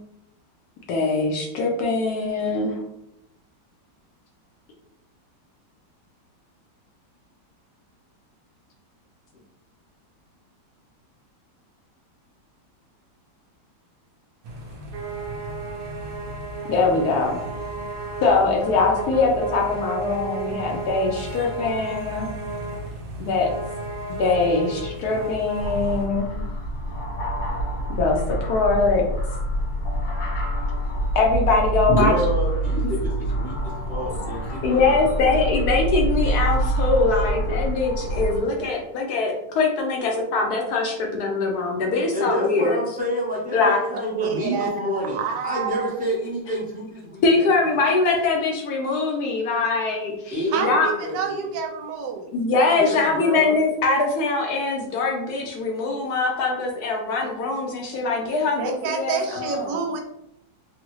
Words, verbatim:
Day stripping. There we go. So if y'all see at the top of my room, we have day stripping. That's day stripping. Go support. Everybody go watch. Yes, they they kicked me out too. Like that bitch is look at look at click the link at the top. That's her stripping in the room. The bitch so weird. I never said anything to you. T Curry, why you let that bitch remove me? Like I didn't even know you got removed. Yes, y'all be letting this out of town ass dark bitch remove motherfuckers and run rooms and shit. Like get her. They got that shit blue with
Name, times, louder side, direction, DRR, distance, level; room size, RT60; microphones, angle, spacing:
voice 1, 0.9-2.8 16.7-17.4 18.2-22.3 23.2-23.5 24.2-26.3 27.9-29.0 31.1-32.1 34.6-42.8 43.5-43.8 47.2-50.9 52.3-59.8, left 3 dB, 70° left, 1 dB, 1.0 m, -22 dB
sound 1, 14.4-26.1, right 2 dB, 60° right, 1.0 m, -33 dB
sound 2, 25.6-38.4, right 1 dB, 90° left, 1.9 m, -26 dB
voice 2, 31.9-33.5 33.9-35.0 42.1-45.2 45.4-47.8 50.3-51.3 52.8-53.6, equal, 10° right, -6 dB, 0.5 m, -28 dB
voice 3, 44.1-46.0 50.5-52.3 58.6-60.0, right 5 dB, 80° right, 3 dB, 1.2 m, -28 dB
3.7 x 2.0 x 3.0 m, 0.82 s
omnidirectional pair, 1.9 m